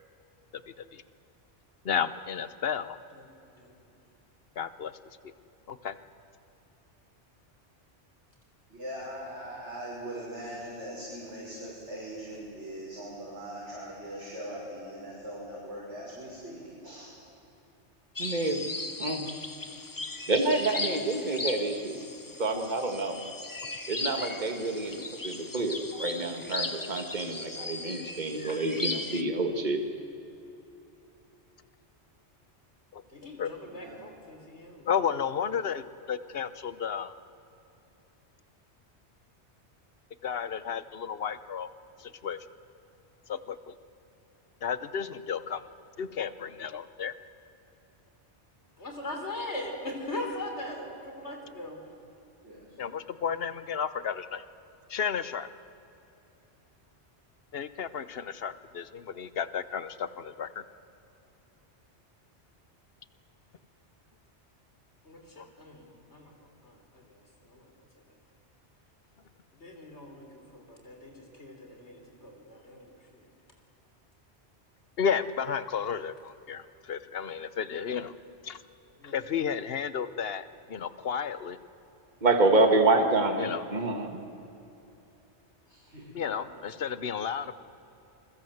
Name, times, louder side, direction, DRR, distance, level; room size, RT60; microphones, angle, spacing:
voice 1, 0.5-1.0 1.8-3.0 4.6-5.0 5.7-6.0 32.9-33.0 33.4-33.5 34.9-37.1 40.2-41.7 42.0-42.4 43.3-43.7 44.6-45.6 46.0-47.1 52.8-54.4 54.9-55.5 57.5-60.6 65.4-65.5 75.0-78.1 78.4-78.6 79.0-81.6 83.4-83.6 86.1-87.6, left 7 dB, 60° left, 14 dB, 1.1 m, -32 dB
voice 2, 8.7-17.1 33.7-34.0 52.4-52.7 85.6-86.6 87.3-87.4, right 1 dB, 80° right, -7 dB, 6.6 m, -41 dB
sound 1, 18.2-29.2, left 2 dB, 20° left, 0.9 m, -37 dB
voice 3, 18.2-18.6 19.0-19.2 20.3-22.1 22.4-23.2 23.9-29.8 82.2-84.2, right 2 dB, 40° right, 5 dB, 2.0 m, -27 dB
voice 4, 33.1-34.9 48.8-51.8 65.0-67.7 69.5-73.3 79.0-79.5, left 1 dB, 75° left, 2 dB, 3.9 m, -41 dB
28.0 x 21.5 x 7.9 m, 2.8 s
omnidirectional pair, 1.2 m